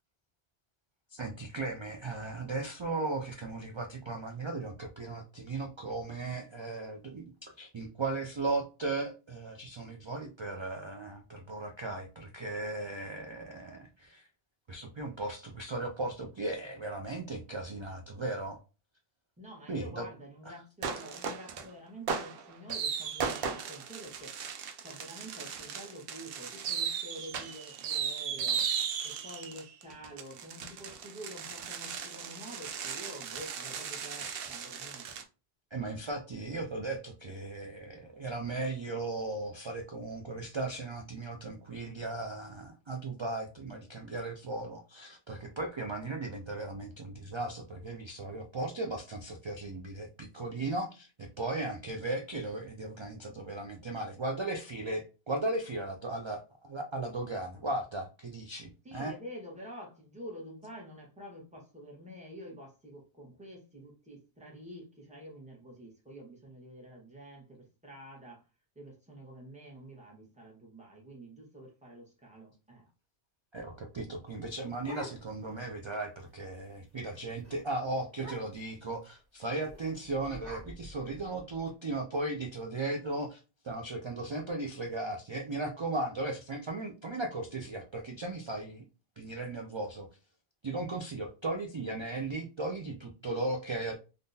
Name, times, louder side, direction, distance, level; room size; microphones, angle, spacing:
voice 1, 1.1-14.3 14.7-18.6 19.7-20.0 35.7-59.1 73.5-83.4 83.6-88.8 89.2-90.1 90.6-93.9, right 2 dB, 50° right, 0.3 m, -36 dB
voice 2, 19.4-24.3 24.8-28.6 29.0-35.1 58.8-68.4 68.7-72.8, equal, 5° right, 1.1 m, -48 dB
sound 1, 20.8-21.7 22.1-35.2, right 7 dB, 70° right, 0.7 m, -36 dB
sound 2, 74.3-75.5 75.9-76.0 76.3-76.6 76.9-77.1 77.4-77.6 78.1-78.7 79.6-81.7, equal, 15° left, 1.4 m, -48 dB
3.6 x 2.5 x 2.6 m
omnidirectional pair, 1.0 m